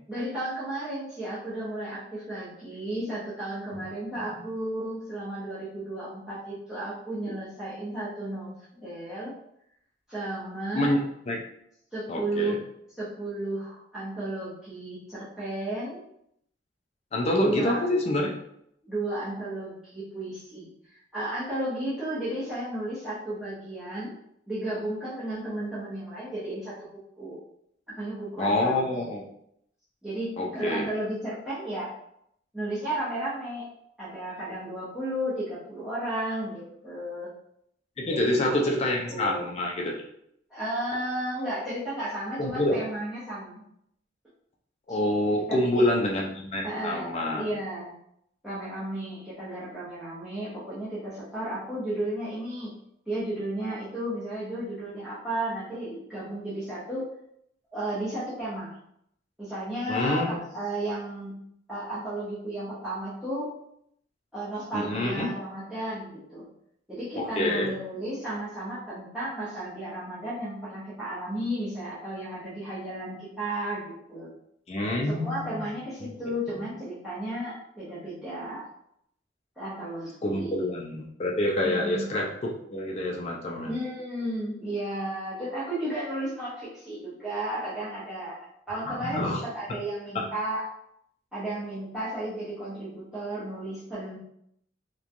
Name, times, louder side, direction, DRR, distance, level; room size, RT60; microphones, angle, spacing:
voice 1, 0.1-9.3 10.1-10.9 11.9-12.6 13.0-16.0 17.3-17.8 18.8-24.2 24.5-26.9 27.2-27.4 27.9-28.9 30.0-31.9 32.5-33.7 34.0-37.3 38.1-38.7 39.1-39.5 40.5-43.6 45.5-46.0 46.6-47.9 48.4-52.7 53.1-57.1 57.7-58.8 59.4-61.4 61.7-63.5 64.3-66.5 66.9-74.3 75.1-78.7 79.6-80.6 81.6-82.0 83.7-90.6 91.3-94.2, right 1 dB, 5° right, -12 dB, 0.7 m, -33 dB
voice 2, 12.1-12.6 17.1-18.3 28.4-29.2 30.4-30.9 38.0-40.0 42.4-42.8 44.9-47.5 59.9-60.4 64.7-65.3 67.1-67.7 74.7-75.7 76.0-76.1 80.2-83.7 89.0-89.4 90.1-90.2, left 1 dB, 35° left, 0 dB, 0.4 m, -27 dB
2.9 x 2.2 x 2.5 m, 0.73 s
head